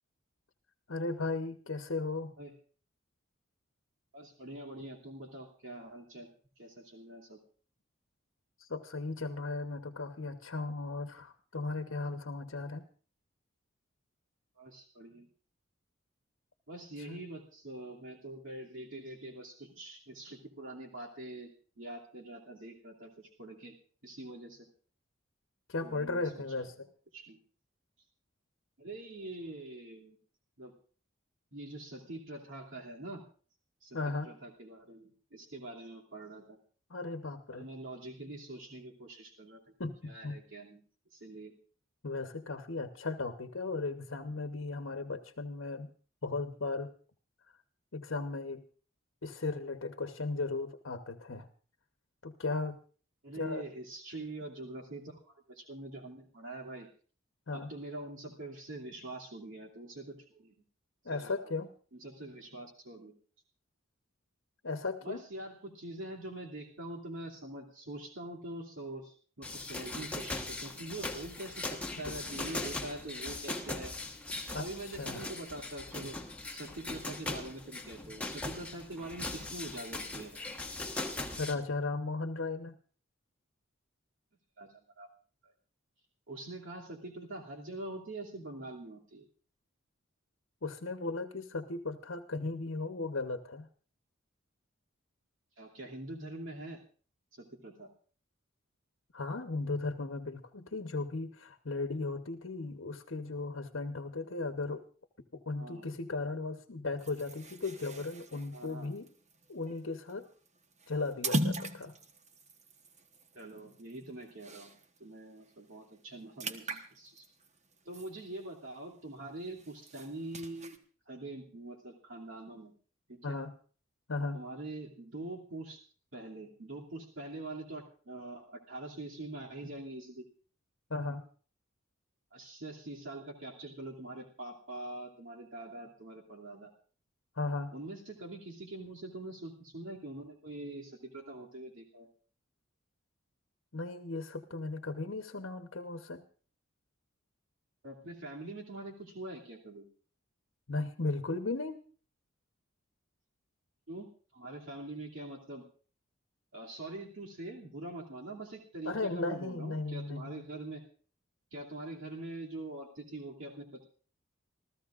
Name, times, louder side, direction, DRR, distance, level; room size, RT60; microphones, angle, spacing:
voice 1, 0.9-2.3 8.6-12.8 25.7-26.9 33.9-34.3 36.9-37.7 39.8-40.4 42.0-45.9 46.2-46.9 47.9-48.6 49.2-51.5 52.2-52.8 53.3-53.7 57.5-57.7 61.0-61.7 64.6-65.2 72.1-72.2 74.5-75.3 81.4-82.7 90.6-93.7 99.1-104.9 105.3-109.1 109.5-110.3 110.9-111.9 123.2-123.5 124.1-124.4 130.9-131.2 137.4-137.7 143.7-146.2 150.7-151.8 158.8-160.4, left 3 dB, 70° left, 7 dB, 1.0 m, -36 dB
voice 2, 4.1-6.3 6.6-7.4 14.6-15.3 16.7-23.8 24.0-24.7 25.8-26.7 27.1-27.4 28.8-30.2 30.6-30.7 31.5-33.2 33.8-34.0 34.2-36.6 37.5-39.6 40.0-40.8 41.1-41.5 53.2-55.2 55.5-56.9 57.5-60.5 61.1-61.5 61.9-63.1 65.0-73.9 74.5-80.4 84.6-85.1 86.3-89.3 95.6-96.8 97.3-97.9 105.5-105.9 108.5-108.9 113.3-114.7 115.0-117.3 117.8-120.8 121.1-122.7 123.1-123.4 124.3-125.8 126.1-130.2 132.3-136.7 137.7-142.1 147.8-149.8 153.9-154.1 154.3-155.6 156.5-160.8 161.5-163.8, right 2 dB, 70° right, -1 dB, 2.7 m, -44 dB
sound 1, 69.4-81.5, left 2 dB, 5° left, 1.3 m, -40 dB
sound 2, 107.0-115.0 115.4-115.5 115.8-118.8 119.2-120.8, right 1 dB, 35° right, 1.2 m, -40 dB
28.0 x 14.5 x 2.5 m, 0.40 s
head